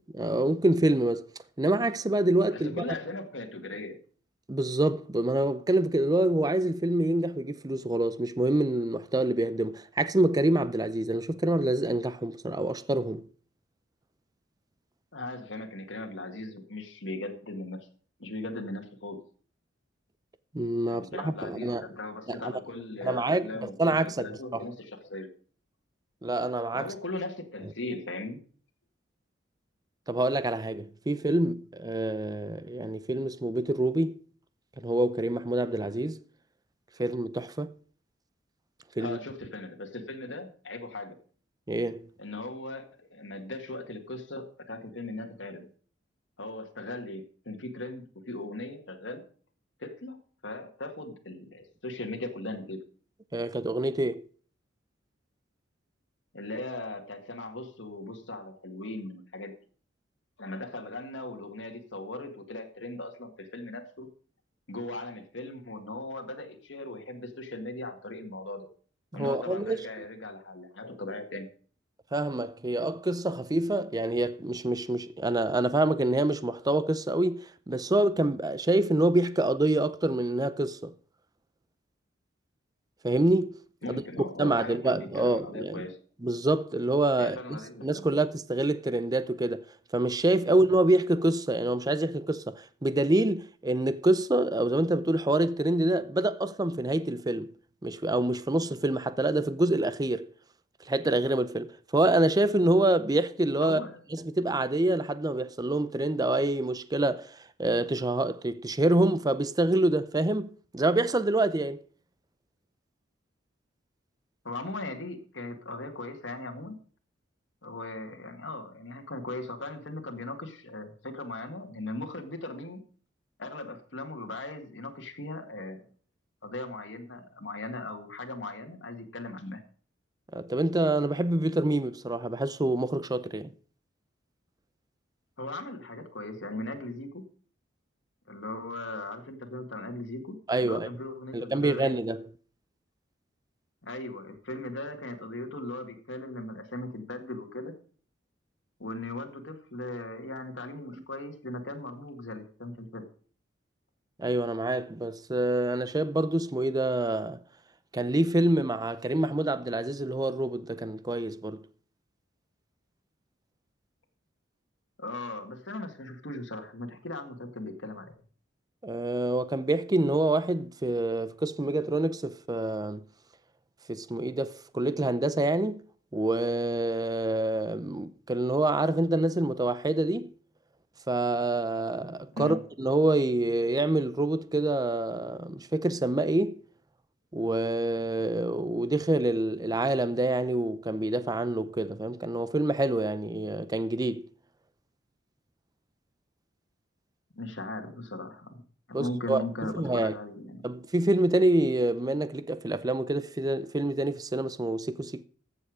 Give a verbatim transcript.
آه، ممكن فيلم مثلًا، إنما عكس بقى دلوقتي بس ال كل أفلامه كانت تجارية. بالضبط، ما أنا باتكلّم في كده، اللي هو هو عايز الفيلم ينجح ويجيب فلوس وخلاص، مش مهم المحتوى اللي بيقدّمه، عكس ما كريم عبد العزيز، أنا باشوف كريم عبد العزيز أنجحهم بصراحة أو أشطرهم. أنا عايز أفهمك إن كريم عبد العزيز مش بيجدد من نفسه، مش بيجدد من نفسه خالص. ما يعني كريم بصراحة عبد ب العزيز أنا أنت بصيت لأ، على أنا كل أنا معاك، بس أفلامه أنا وكل عكسك مسلسلاته دي بصراحة. نفس الشخصية. لأ، أنا ما هو عكسك. كله نفس التمثيل، فاهمني؟ طب هاقول لك على حاجة، في فيلم آآ، يعني فيلم اسمه بيت الروبي، كان هو وكريم محمود عبد العزيز، فيلم تحفة، أه فيلم أنا شفت الفيلم ده، بس الفيلم ده عيبه حاجة، إيه؟ إن هو ما اداش وقت للقصة بتاعت الفيلم إنها تتعرض. هو استغل إيه؟ كان في ترند وفي أغنية شغالة تطلع فتاخد ال- السوشيال ميديا كلها ناحيته. آآ، كانت أغنية إيه؟ اللي هي بتاعت سامع هص وبص على الحلوين والحاجات دي. لما دخل غنى والاغنيه دي اتصورت وطلعت ترند اصلا في الفيلم نفسه، جوه عالم الفيلم، وان هو بدا يتشهر ويحب السوشيال ميديا عن طريق الموضوع ده. هو انما آه طبعا رجع ماشي. رجع لح- لحياته الطبيعيه تاني. فاهمك، هي اه قصة خفيفة، يعني هي مش مش مش انا انا فاهمك ان هي مش محتوى قصة قوي، بس هو كان بقى شايف ان هو بيحكي قضية اكتر من انها قصة، فاهمني؟ قضية ممكن اه هو مجتمع فعلا كان دلوقتي، بيتكلم عن اه قضيه يعني كويسه. بالظبط، اللي هي هو فعلا الناس قضيه الناس كلها بتستغل الترندات وكده، فمش شايف قوي ان هو بيحكي قصة، يعني هو مش عايز يحكي قصة، بدليل ان القصة او زي ما انت بتقول حوار الترند ده بدأ اصلا في نهاية الفيلم، مش في او مش في نص الفيلم حتى، لا ده في الجزء الاخير، في الحتة الاخيرة من الفيلم، فهو انا شايف ان هو بيحكي اللي هو هو الناس بتبقى عادية لحد ما بيحصل لهم ترند او اي مشكلة آه، تشه- تشهرهم، فبيستغلوا ده، فاهم؟ زي ما بيحصل دلوقتي يعني. هو عموما هي دي كانت قضيه كويسه يعني عموما. ويعني اه يعني هي كانت كويسه، وفعلا الفيلم كان بيناقش آه، فكره معينه، لان المخرج بيتر ميمي اغلب افلامه بيبقى عايز يناقش فيها آه، قضيه معينه معينه او حاجه معينه عايز يتكلم عنها. طب انت، انا بحب بيتر ميمي بصراحة، بحسه مخرج شاطر يعني. هو عمل حاجات كويسة يعني من أجل زيكو، اللي هو عارف أنت الفيلم بتاع من أجل زيكو اللي ايوه هو ايوه، كان فيه أغنية اللي كان البداية. بيغني ده. أيوه الفيلم ده كانت قضيته اللي هو بيتكلم لما الأسامي تتبدل وكده، وإن يودوا طفل يعني تعليمه مش كويس لمكان مرموق زي اللي كان في الفيلم. ايوه انا معاك، بس آه، انا شايف برضو اسمه ايه ده، كان ليه فيلم مع كريم محمود عبد العزيز اللي هو الروبوت ده، كان كويس برضو. آه بس أنا بس ما شفتوش بصراحة، ما تحكي لي عنه طيب كان بيتكلم على إيه؟ آه، وكان بيحكي ان هو واحد في في قسم ميجاترونكس في آه، في اسمه ايه ده في كلية الهندسة يعني، وكان هو عارف انت الناس المتوحدة دي، فقرر امم ان هو ي- يعمل روبوت كده، مش فاكر سماه ايه، و... ودخل ال- العالم ده يعني، وكان بيدافع عنه وكده، فاهم؟ كان هو فيلم حلو يعني، كان جديد. مش عارف بصراحة. بص ممكن هو ممكن أبقى شوفها أتفرج يعني. عليه يعني. طب في فيلم تاني، بما انك ليك في الافلام وكده، في فيلم تاني في السينما اسمه سيكو سيكو.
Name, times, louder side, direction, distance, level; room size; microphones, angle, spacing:
voice 1, 0.1-1.3 1.6-2.8 4.5-13.3 20.5-21.8 22.3-22.5 23.0-24.6 26.2-26.9 30.1-34.1 34.8-36.2 37.0-37.7 39.0-39.2 41.7-42.1 53.3-54.2 69.1-69.8 72.1-80.9 83.0-83.5 83.9-84.0 84.4-85.9 86.2-89.6 89.9-97.5 97.8-100.3 100.9-103.8 104.1-111.8 130.3-133.5 140.5-140.9 141.3-142.2 154.2-157.4 157.9-161.6 168.8-173.0 173.9-175.8 176.1-180.3 181.1-186.6 187.3-194.3 198.9-199.4 199.8-200.1 200.6-205.2, right 1 dB, 20° right, 0.6 m, -27 dB
voice 2, 2.5-4.0 15.1-17.8 18.2-19.2 20.8-25.3 26.7-28.4 39.0-41.2 42.2-45.7 46.4-49.2 49.8-50.2 50.4-52.8 56.3-59.5 60.4-64.1 64.7-68.7 69.1-71.5 83.8-86.0 87.2-88.0 103.6-104.0 114.4-116.8 117.6-122.8 123.4-125.8 126.4-129.6 135.4-137.2 138.3-142.0 143.8-147.7 148.8-153.0 165.0-168.1 182.3-182.6 197.4-198.6 198.9-200.7, left 2 dB, 70° left, 1.9 m, -38 dB
14.0 x 6.9 x 4.9 m
head